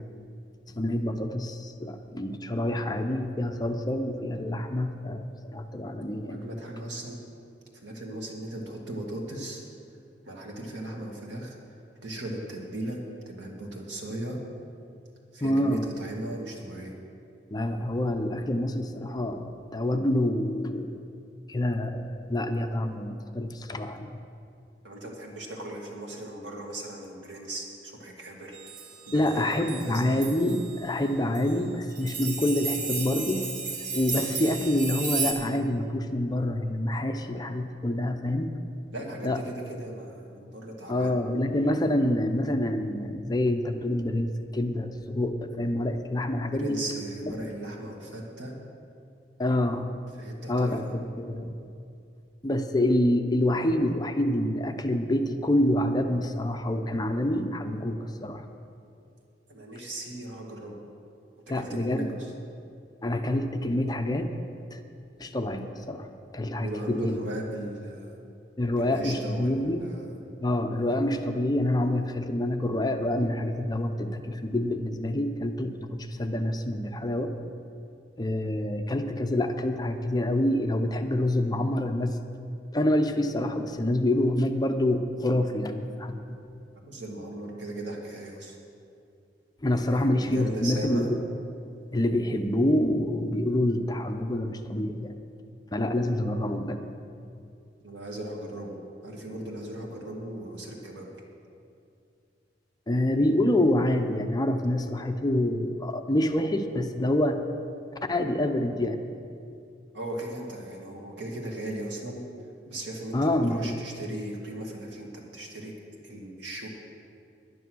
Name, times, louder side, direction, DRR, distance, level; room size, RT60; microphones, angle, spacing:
voice 1, 0.8-6.4 15.4-15.9 17.5-21.0 21.5-24.2 29.1-33.5 33.9-38.5 39.2-39.4 40.9-46.8 47.2-47.4 49.4-49.9 50.5-51.5 52.4-58.4 61.5-62.1 63.0-64.3 64.7-64.8 65.2-66.1 66.3-67.2 68.6-69.9 70.4-77.3 78.2-82.2 82.7-86.4 89.6-91.2 91.9-95.2 95.7-96.8 102.9-107.4 108.1-109.0 113.1-113.8, left 1 dB, 20° left, 6 dB, 0.6 m, -27 dB
voice 2, 6.2-7.2 7.7-9.6 10.2-14.4 15.3-16.9 24.8-28.6 29.1-29.5 29.8-30.2 38.9-41.2 46.5-48.6 50.2-50.9 59.5-60.8 61.5-62.3 66.6-68.2 68.7-70.2 86.8-88.6 89.7-91.1 97.8-98.8 99.0-101.1 109.9-112.2 112.7-115.7 116.0-116.7, right 1 dB, 85° right, 0 dB, 1.9 m, -37 dB
sound 1, 28.5-30.7 31.3-31.5 31.9-35.3, right 4 dB, 50° right, 1.3 m, -34 dB
11.0 x 9.5 x 6.2 m, 2.5 s
head